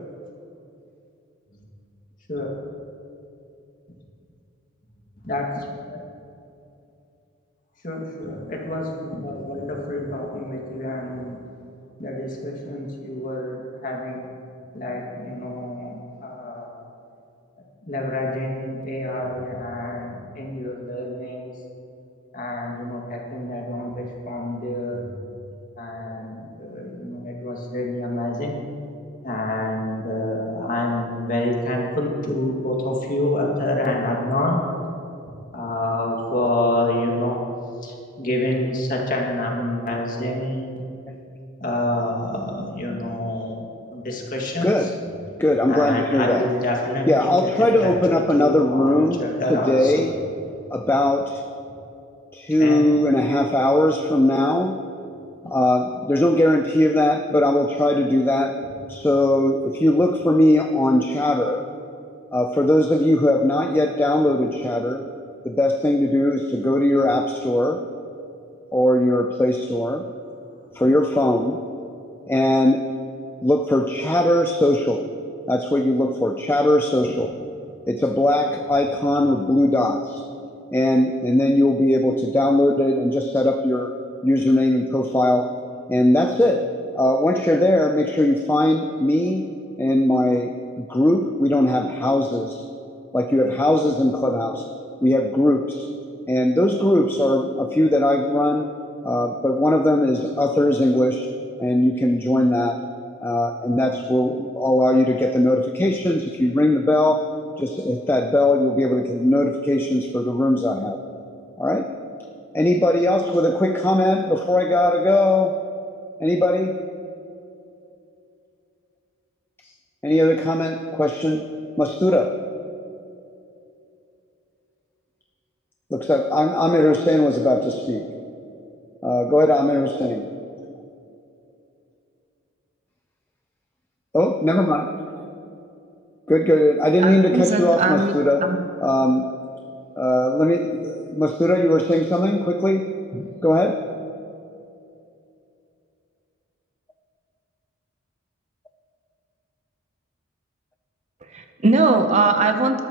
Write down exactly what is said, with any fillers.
Sure. That's sure, sure. It was uh, wonderful talking with you, and the discussions you were having, like, you know, uh, leveraging A I and in your learnings, and you know, taking advantage from there, and uh, you know, it was really amazing. And uh, I'm very thankful to both of you, Akhtar and Adnan, uh, for you know giving such an amazing uh, you know Good, discussions, good. I'm glad to and hear I that. will Yeah, definitely I'll get try in to touch open up with you another on room Chatter also. today about two and a half hours from now. Uh, there's no guarantee of that, but I will try to do that. So if you look for me on Chatter, uh, for those of you who have not yet downloaded Chatter, the best thing to do is to go to your App Store or your Play Store for your phone and look for Chatter Social. That's what you look for, Chatter Social. It's a black icon with blue dots. And, and then you'll be able to download it and just set up your username and profile. And that's it. Uh, once you're there, make sure you find me and my group. We don't have houses like you have houses in Clubhouse. We have groups. And those groups are a few that I've run. Uh, but one of them is Authors English, and you can join that, uh, and that's will allow you to get the notifications. If you ring the bell, just hit that bell, you'll be able to get the notifications for the rooms I have. All right? Anybody else with a quick comment before I gotta go? Anybody? Any other comment, question? Mastuda? Looks like Amir Hussein was about to speak. Uh, go ahead, Amir Hussein. Oh, never mind. Good, good. I didn't mean to cut you off, Mastuda. Um, uh, let me, Mastuda, you were saying something quickly? Go ahead. No, uh, I want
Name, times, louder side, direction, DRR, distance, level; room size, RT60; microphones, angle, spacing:
voice 1, 5.2-6.0 7.8-11.4 12.0-14.3 14.7-16.9 17.8-21.5 22.3-25.1 25.8-28.6 29.2-34.6 35.5-37.4 37.8-40.8 41.6-45.2 45.7-50.1 52.6-53.0 77.1-77.2, left 1 dB, 40° left, -1 dB, 2.0 m, -27 dB
voice 2, 44.6-44.9 45.4-46.4 47.1-49.2 49.5-50.1 50.7-51.4 52.3-54.8 55.5-58.6 58.9-61.6 62.3-65.0 65.4-67.8 68.7-70.0 70.7-71.6 72.3-72.9 73.4-75.0 75.5-77.3 77.9-80.3 80.7-83.9 84.2-85.5 85.9-86.7 86.9-89.5 89.8-92.7 93.1-94.7 95.0-95.9 96.3-98.7 99.0-101.3 101.6-102.8 103.2-107.2 107.6-111.0 111.6-111.9 112.5-115.5 116.2-116.8 120.0-121.5 121.8-122.4 125.9-128.1 129.0-130.3 134.1-134.9 136.3-138.5 138.8-139.3 140.0-143.8, left 1 dB, 10° left, 5 dB, 0.4 m, -20 dB
voice 3, 137.0-138.2 138.4-138.6 151.3-152.8, right 3 dB, 35° right, 7 dB, 0.7 m, -20 dB
19.5 x 12.5 x 3.0 m, 2.6 s
head